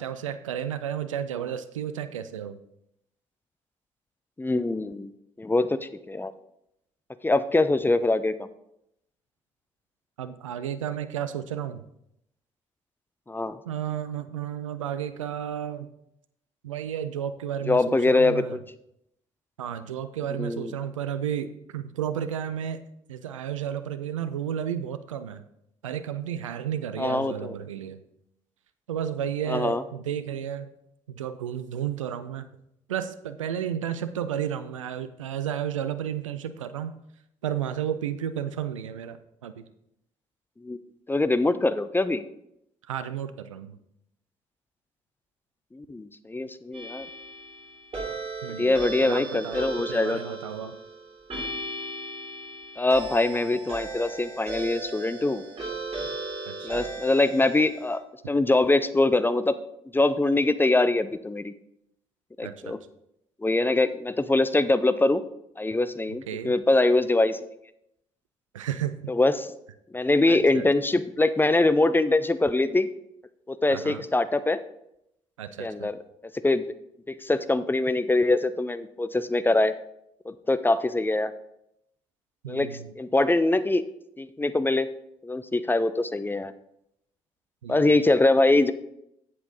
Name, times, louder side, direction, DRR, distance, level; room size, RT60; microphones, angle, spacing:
voice 1, 0.0-2.6 10.2-11.8 13.7-15.9 16.6-18.6 19.6-22.8 23.1-25.4 25.8-28.0 28.9-30.7 31.1-32.5 32.9-36.9 37.4-39.7 42.9-43.8 48.4-48.7 49.0-50.8 56.5-56.9 62.4-62.7 66.3-66.5 68.5-69.2 70.3-70.7 73.7-74.0 75.4-75.9 82.4-82.9 87.6-88.0, right 9 dB, 80° right, 12 dB, 0.4 m, -32 dB
voice 2, 4.4-5.1 5.4-5.8 6.1-6.3 7.2-8.5 13.3-13.6 17.7-18.4 20.4-20.7 27.0-27.5 29.5-29.8 40.6-40.8 41.1-42.2 45.7-47.1 48.6-50.2 52.8-55.4 56.6-58.0 58.3-59.5 59.9-61.5 62.4-62.8 63.4-65.2 65.6-67.4 69.1-69.5 69.9-72.9 73.5-74.6 75.6-76.0 76.4-76.6 77.1-79.7 80.3-81.3 82.5-83.8 84.2-84.9 85.2-86.5 87.7-88.7, left 2 dB, 15° left, 13 dB, 0.5 m, -23 dB
sound 1, 46.7-58.0, right 2 dB, 35° right, 3.3 m, -36 dB
8.0 x 7.5 x 3.9 m, 0.79 s
figure-of-eight pair, 45°, 16 cm